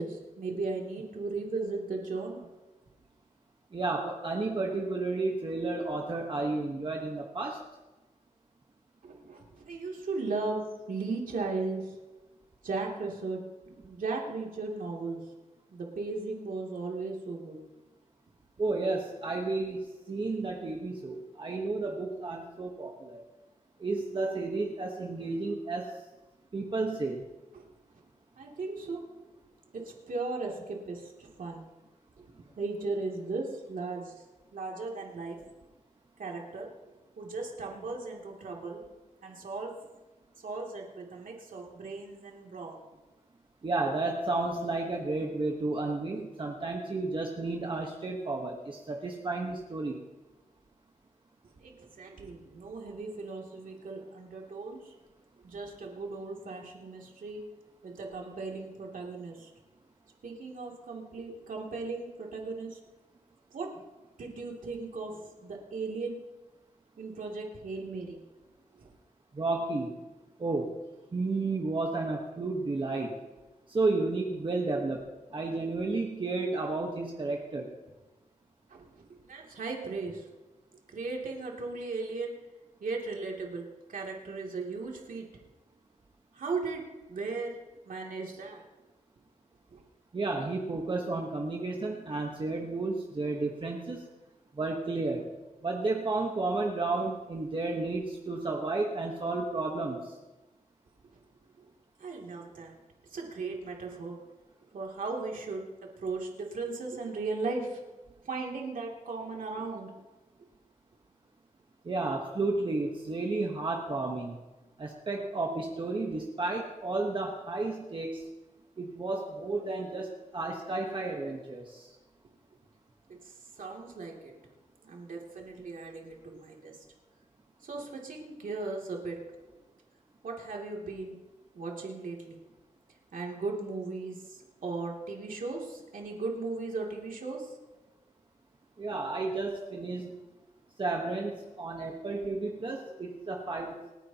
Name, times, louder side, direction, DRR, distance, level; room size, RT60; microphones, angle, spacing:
voice 1, 0.0-2.5 9.0-12.0 12.6-13.4 13.7-15.2 15.7-17.6 27.5-27.6 28.3-29.2 29.7-31.7 32.2-32.3 32.6-34.2 34.5-35.4 36.2-36.7 37.2-38.8 39.2-39.7 40.4-42.8 51.6-54.9 55.4-57.4 57.8-59.5 60.2-62.8 63.5-63.7 64.2-66.2 67.0-68.2 68.7-68.9 78.7-80.3 80.9-82.3 82.8-85.2 86.3-86.8 87.1-87.5 87.9-88.6 89.7-89.8 101.6-101.7 102.0-102.7 103.1-104.2 104.7-107.8 108.2-109.9 123.1-124.3 124.8-126.8 127.6-129.2 130.2-131.2 131.5-132.4 133.1-137.6, right 3 dB, 85° right, -1 dB, 2.9 m, -37 dB
voice 2, 3.7-7.6 18.6-23.2 23.8-25.9 26.5-27.2 43.6-50.0 69.3-69.9 70.4-70.7 71.1-73.1 73.7-75.0 75.3-77.7 90.1-94.0 94.6-95.3 95.6-100.1 111.8-114.4 114.8-118.2 118.8-121.9 138.8-140.1 140.8-143.8, right 3 dB, 35° right, 0 dB, 1.3 m, -32 dB
29.0 x 9.8 x 3.0 m, 1.1 s
wide cardioid pair, 145°, 14 cm